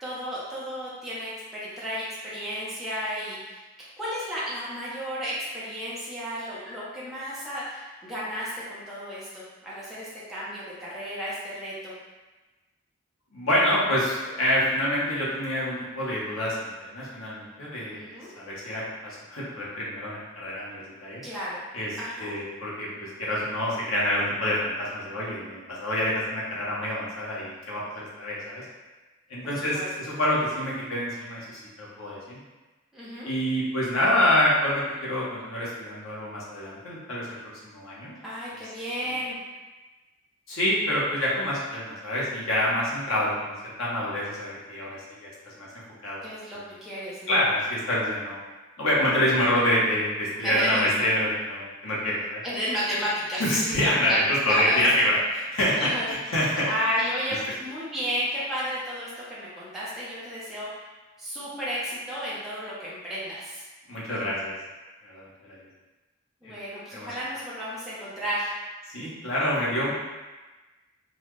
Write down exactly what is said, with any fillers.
todo todo tiene exper trae experiencia y ¿cuál es la la mayor experiencia, lo lo que más, ah, ganaste con todo esto, al hacer este cambio de carrera, este reto? Bueno, pues, eh, finalmente yo tenía algún tipo de dudas internacionalmente de Ujú. saber si era capaz de poder terminar una carrera universitaria, Claro, ajá. este, porque, pues, quieras o no, se crean algún tipo de fantasmas de: "Oye, en el pasado ya dejaste una carrera muy avanzada y, ¿qué va a pasar esta vez?", ¿sabes? Por Entonces, supuesto. eso fue algo que sí me quité de encima, eso sí te lo puedo decir. Ujú. Y, pues, nada, actualmente quiero continuar estudiando algo más adelante, tal vez el próximo año, Ay, qué este bien. Sí, pero, pues, ya con más calma, ¿sabes? Y ya más centrado, con cierta madurez de saber que ahora sí ya estás más enfocado ¿Qué en es lo que estudios. quieres, no? Claro, sí, esta vez ya no no voy a cometer el mismo error de de de estudiar una maestría en algo que no que no quiero, ¿sabes? En matemáticas. Sí, ándale, justo, de aquí arriba. Ay, oye, pues Sí. muy bien, qué padre todo esto que me contaste. Yo te deseo superéxito en todo lo que emprendas. Muchas gracias, de verdad, muchas gracias. Eh, Bueno, pues esperemos ojalá que nos volvamos a encontrar. Sí, claro, me dio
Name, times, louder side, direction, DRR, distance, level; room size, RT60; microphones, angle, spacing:
voice 1, 0.0-3.6 4.0-11.9 18.0-18.3 21.2-21.6 22.0-22.3 25.4-25.5 29.4-29.9 32.9-33.3 38.2-39.4 46.2-47.4 50.4-50.9 52.4-53.4 54.0-54.2 54.5-54.8 55.8-56.4 56.7-60.7 61.2-63.6 66.4-68.5, equal, ahead, -10 dB, 0.8 m, -32 dB
voice 2, 13.3-18.1 18.4-21.2 21.7-21.9 22.2-28.6 29.3-32.4 33.3-37.3 37.6-38.2 40.5-45.3 45.6-45.7 46.0-46.2 47.3-48.4 48.8-52.4 53.4-56.7 63.9-64.6 65.0-65.6 66.4-66.5 66.9-67.1 68.9-69.9, left 1 dB, 85° left, -6 dB, 1.1 m, -27 dB
4.0 x 2.3 x 3.2 m, 1.2 s
head